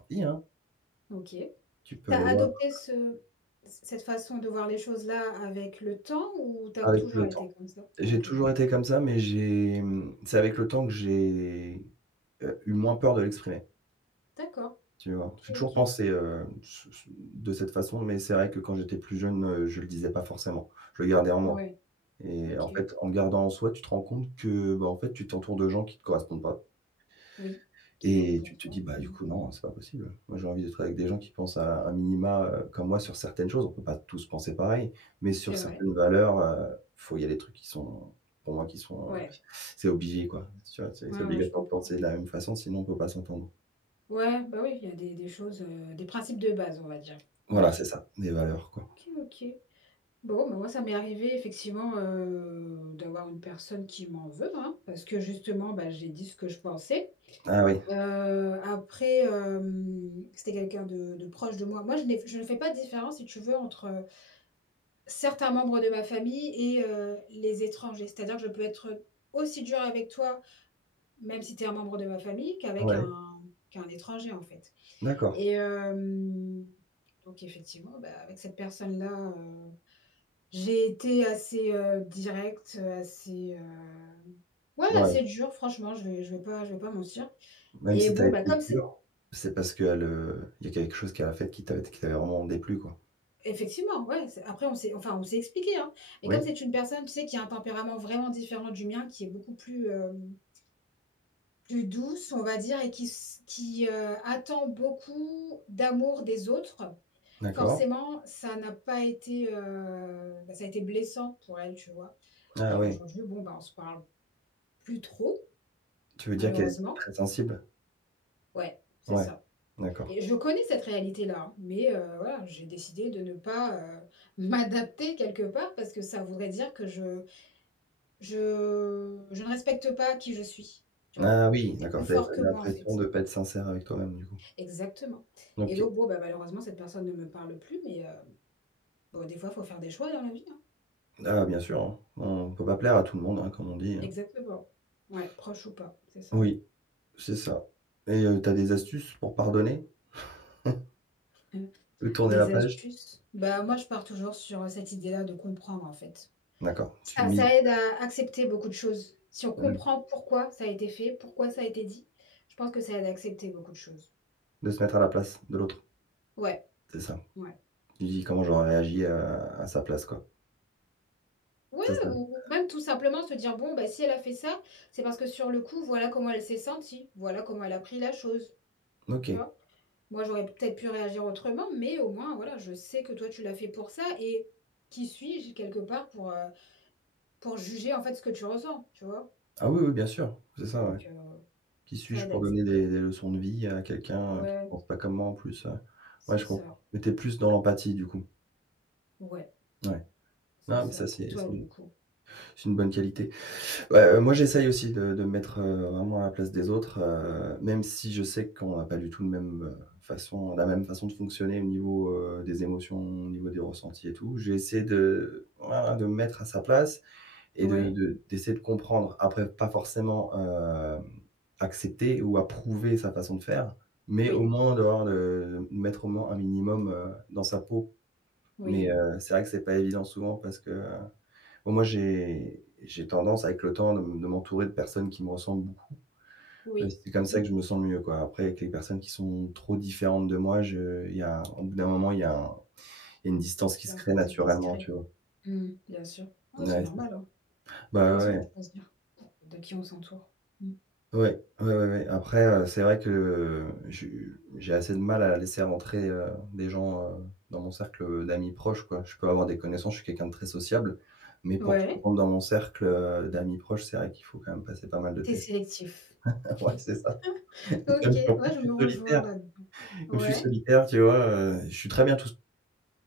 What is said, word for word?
vie, hein. OK. Tu peux Tu as avoir adopté ce c cette façon de voir les choses-là avec le temps ou tu as avec toujours le été temps. comme ça? J'ai OK. toujours été comme ça, mais j'ai, mmh, c'est avec le temps que j'ai, heu, eu moins peur de l'exprimer. D'accord. Tu vois? OK, J'ai toujours OK. pensé, heu, s s de cette façon, mais c'est vrai que quand j'étais plus jeune, heu, je le disais pas forcément. Je le gardais en moi Ouais. et en OK. fait, en le gardant en soi, tu te rends compte que, bah, en fait, tu t'entoures de gens qui te correspondent pas Oui, qui vont et tu te dis: «Bah, du coup, non, c'est pas possible. Moi, j'ai envie d'être avec des gens qui pensent à un minima, heu, comme moi sur certaines choses». On peut pas tous penser pareil, mais sur C'est vrai. certaines valeurs, heu, faut il y a des trucs qui sont, pour moi, qui sont, heu, Ouais. c'est obligé, quoi. Tu vois? C'est c'est Ouais, ouais, je obligatoire de comprends. penser de la même façon, sinon on peut pas s'entendre. Ouais, bah, oui, il y a des des choses, heu, des principes de base, on va dire. Voilà, Ouais. c'est ça, des valeurs, quoi. OK, OK. Bon, bah, moi, ça m'est arrivé effectivement, heu, d'avoir une personne qui m'en veut, hein, parce que justement, bah, j'ai dit ce que je pensais. Ah oui. Heu, après, hem, c'était quelqu'un de de proche de moi. Moi, je n'ai je ne fais pas de différence, si tu veux, entre certains membres de ma famille et heu, les étrangers. C'est-à-dire que je peux être aussi dure avec toi, même si tu es un membre de ma famille, qu'avec Ouais, un qu'un étranger, en fait. d'accord. Et hem, donc effectivement, bah, avec cette personne-là, heu, j'ai été assez, heu, directe, assez, heu, ouais, Ouais, assez dure franchement, je vais je vais pas je vais pas mentir. même Et si tu as bon, bah, été comme c'est dur, c'est parce qu'elle, heu, il y a quelque chose qu'elle a fait qui t'a qui t'avait vraiment déplu, quoi. effectivement, ouais, c'est après on s'est enfin on s'est expliqué, hein. Et comme Oui, c'est une personne, tu sais, qui a un tempérament vraiment différent du mien, qui est beaucoup plus, hem, plus douce, on va dire, et qui s qui, heu, attend beaucoup d'amour des autres. d'accord. Forcément, ça n'a pas été, heu, bah, ça a été blessant pour elle, tu vois? Ah Et oui, aujourd'hui, bon, bah, on se parle plus trop, tu veux dire qu'elle est malheureusement. très sensible? Ouais, c'est Ouais, ça. d'accord. Et je connais cette réalité-là, hein, mais heu, voilà, j'ai décidé de ne pas, heu, m'adapter quelque part parce que ça voudrait dire que je je je ne respecte pas qui je suis, tu vois? Ah oui, C'est plus d'accord, tu avais fort pas que moi, en l'impression fait. de pas être sincère avec toi-même, du coup. Exactement. Et OK. donc bon, bah, malheureusement, cette personne ne me parle plus, mais heu, bon, des fois, il faut faire des choix dans la vie, hein. Ah bien sûr, hein, on peut pas plaire à tout le monde, hein, comme on dit, hein. Exactement. Ouais, proche ou pas, c'est ça. Oui, c'est ça et heu, tu as des astuces pour pardonner? Mmh. Ou tourner la Des page? astuces? Bah, moi, je pars toujours sur, cette idée-là de comprendre, en fait. D'accord, tu Ça mis ça aide à accepter beaucoup de choses. Si on mmh, comprend pourquoi ça a été fait, pourquoi ça a été dit, je pense que ça aide à accepter beaucoup de choses. de se mettre à la place de l'autre, Ouais, c'est ça. ouais. Tu dis: «Comment j'aurais réagi à à sa place», quoi. Ouais, C'est ça? ou ou même tout simplement se dire: «Bon, bah, si elle a fait ça, c'est parce que sur le coup, voilà comment elle s'est sentie, voilà comment elle a pris la chose», tu OK. vois? Moi, j'aurais peut-être pu réagir autrement, mais au moins, voilà, je sais que toi, tu l'as fait pour ça, et qui suis-je quelque part pour, heu, pour juger, en fait, ce que tu ressens, tu vois? Ah oui, oui, bien sûr, c'est ça, ouais. Donc heu, Qui ça suis-je aide à pour donner des accepter. des leçons de vie à quelqu'un, heu, qui Ouais, pense pas comme moi en plus, heu, ouais, c'est je ça. comprends. Mais tu es plus dans l'empathie du coup? Ouais, Ouais. c'est Non, mais ça. ça Et c'est c'est toi, du une coup? c'est une bonne qualité. Ouais, heu, moi j'essaye aussi de de me mettre, heu, vraiment à la place des autres, heu, même si je sais qu'on n'a pas du tout le même, heu, façon la même façon de fonctionner au niveau, heu, des émotions, au niveau des ressentis et tout. J'ai essayé de voilà, de me mettre à sa place et de Ouais, de d'essayer de comprendre. Après pas forcément, hem, accepter ou approuver sa façon de faire, mais au oui, moins d'avoir de mettre au moins un minimum, heu, dans sa peau. Mais, oui, heu, c'est vrai que c'est pas évident souvent parce que, heu, bon moi j'ai j'ai tendance avec le temps de m de m'entourer de personnes qui me ressemblent beaucoup. Heu, oui. c'est comme ça que je me sens le mieux, quoi. Après avec les personnes qui sont trop différentes de moi, je il y a au bout d'un moment, il y a un il y a une distance qui se crée C'est naturellement, tu discret. vois? Mmh, bien sûr. Ah, c'est Ouais, c'est normal, ça. hein. Faut Bah, aussi ouais. choisir de qui on s'entoure. Mmh. Ouais, ouais, ouais, ouais. Après, heu, c'est vrai que j'ai j'ai assez de mal à laisser rentrer, heu, des gens, heu, dans mon cercle, d'amis proches, quoi. Je peux avoir des connaissances, je suis quelqu'un de très sociable, mais pour qu'ils Ouais, rentrent dans mon cercle, heu, d'amis proches, c'est vrai qu'il faut quand même passer pas mal de tu es tests. sélectif. Ouais, c'est ça. OK, Comme en plus, ouais, je je suis me rejoins solitaire là-dedans. comme je suis Ouais, solitaire, tu vois, heu, je suis très bien tout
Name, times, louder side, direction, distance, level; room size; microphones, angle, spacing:
voice 1, 1.1-1.5 2.1-3.2 3.9-8.2 14.4-14.7 15.5-15.8 21.4-21.7 22.5-22.8 27.4-27.6 28.2-28.4 29.0-29.2 35.5-35.8 39.1-39.3 41.1-41.6 44.1-47.2 47.5-47.6 49.1-49.6 50.2-57.4 57.9-64.4 65.1-69.0 69.3-70.6 71.2-74.6 74.8-75.0 75.3-76.7 77.4-79.7 80.5-84.4 84.8-87.6 87.9-88.6 93.4-100.3 101.7-106.9 107.5-112.1 112.7-114.0 114.9-115.4 116.4-116.9 118.5-118.7 119.1-119.4 120.1-127.5 128.2-130.8 131.1-131.3 131.8-132.8 134.4-138.3 139.1-140.6 144.0-144.6 145.1-145.9 146.1-146.4 151.5-151.7 152.3-152.9 153.3-156.2 157.2-162.0 162.6-164.0 166.4-166.6 167.4-167.5 171.7-178.5 179.3-179.5 180.1-184.4 184.9-186.5 187.4-189.3 190.7-191.4 192.1-192.6 194.3-194.7 196.3-196.7 199.2-199.4 200.7-201.0 201.3-201.9 217.6-217.9 224.2-224.4 228.6-228.9 236.6-236.9 237.2-237.4 243.9-244.0 244.7-244.8 245.4-246.3 246.5-247.2 248.1-248.8 249.2-250.2 250.6-250.7 261.6-262.0 265.2-266.1 266.9-267.0 267.2-269.5 270.1-270.4, left 2 dB, 75° left, 0.8 m, -32 dB
voice 2, 2.0-2.5 6.8-7.3 8.0-11.8 12.4-13.6 15.1-21.6 22.2-26.6 27.2-27.5 28.0-36.7 37.0-38.0 38.5-39.2 39.5-43.4 47.5-48.8 57.4-57.9 72.8-73.0 75.0-75.4 84.9-85.1 87.8-88.3 88.7-88.8 89.3-92.9 96.2-96.4 107.4-107.8 112.5-113.0 116.2-117.6 119.1-119.3 119.8-120.1 131.2-132.5 132.9-134.2 135.6-135.7 141.2-144.1 146.3-146.6 147.2-147.6 148.1-149.8 150.1-150.8 152.0-152.7 156.6-157.4 159.6-159.8 164.6-165.8 166.9-167.2 168.0-170.2 171.9-172.1 179.1-179.4 189.6-191.0 191.9-194.4 195.0-196.6 196.9-198.2 199.8-200.0 200.7-201.6 202.3-221.1 221.6-223.7 224.1-227.8 228.6-231.1 231.4-235.7 236.4-245.0 246.6-246.9 247.7-248.4 251.1-261.0 261.2-261.6 262.0-265.2 266.2-267.1 267.7-268.4 268.8-269.3 269.7-272.3, right 2 dB, 60° right, 0.9 m, -28 dB
2.2 x 2.1 x 2.9 m
head